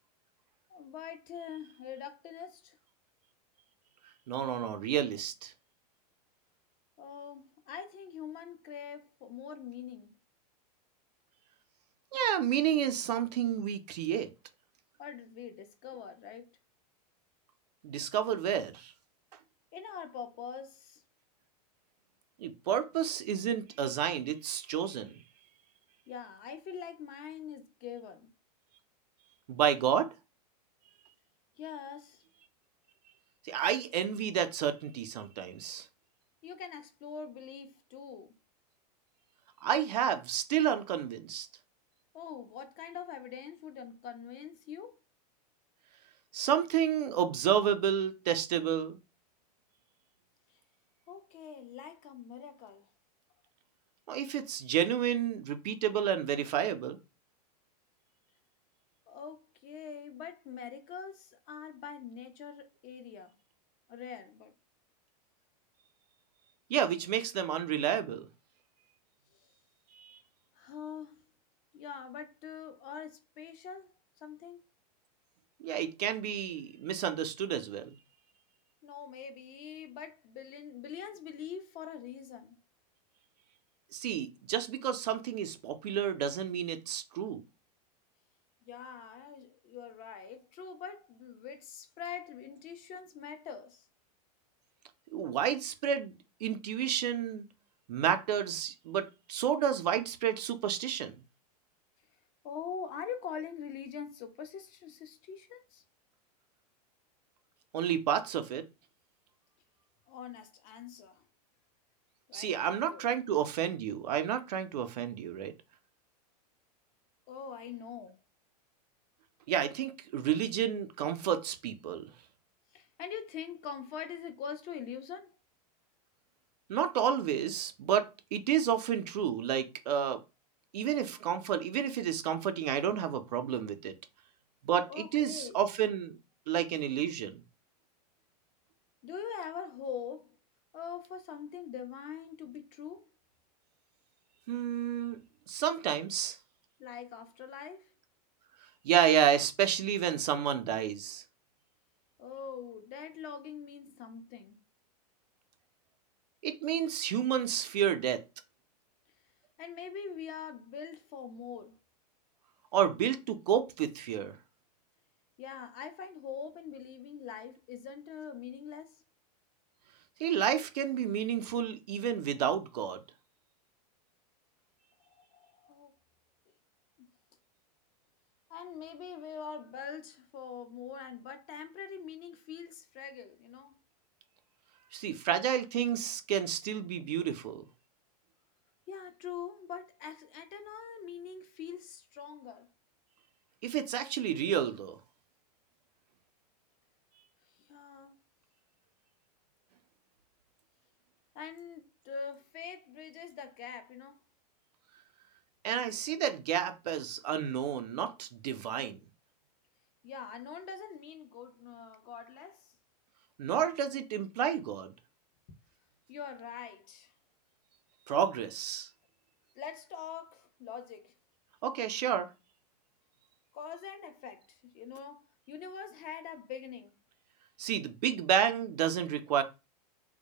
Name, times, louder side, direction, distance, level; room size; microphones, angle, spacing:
voice 1, 0.7-2.8 7.0-10.1 15.0-16.5 19.7-21.0 26.1-28.3 31.6-32.2 36.4-38.3 42.1-45.0 51.1-52.9 59.1-63.3 63.9-64.5 70.6-71.2 71.7-73.9 74.2-74.6 78.8-82.6 88.6-93.8 102.4-105.8 110.1-111.2 112.3-112.6 112.9-113.0 117.3-118.2 122.7-125.4 134.9-135.6 139.0-140.4 140.7-143.1 146.8-147.9 152.2-154.6 159.6-161.7 165.4-169.0 175.1-175.9 178.5-183.8 188.9-192.7 197.7-198.1 201.3-204.2 210.0-212.7 216.1-217.1 219.6-221.1 223.5-226.9, left 7 dB, 40° left, 0.5 m, -44 dB
voice 2, 4.3-5.5 12.1-14.3 17.8-18.9 22.4-25.1 29.5-30.1 33.4-35.9 39.6-41.5 46.3-49.0 54.1-57.0 66.7-68.3 69.9-70.2 75.6-77.9 83.9-87.4 95.1-96.1 96.4-97.4 97.9-101.2 107.7-108.6 112.3-115.5 119.5-122.1 126.7-130.2 130.7-133.9 134.6-136.2 136.5-137.3 144.5-146.4 148.8-151.2 156.4-158.2 162.7-164.4 170.2-173.0 184.9-187.6 193.6-195.0 205.6-209.0 213.4-214.9 218.1-218.9 221.6-222.3 227.6-229.4, right 9 dB, 70° right, 0.5 m, -30 dB
2.1 x 2.0 x 2.9 m
hypercardioid pair, 100°, 21 cm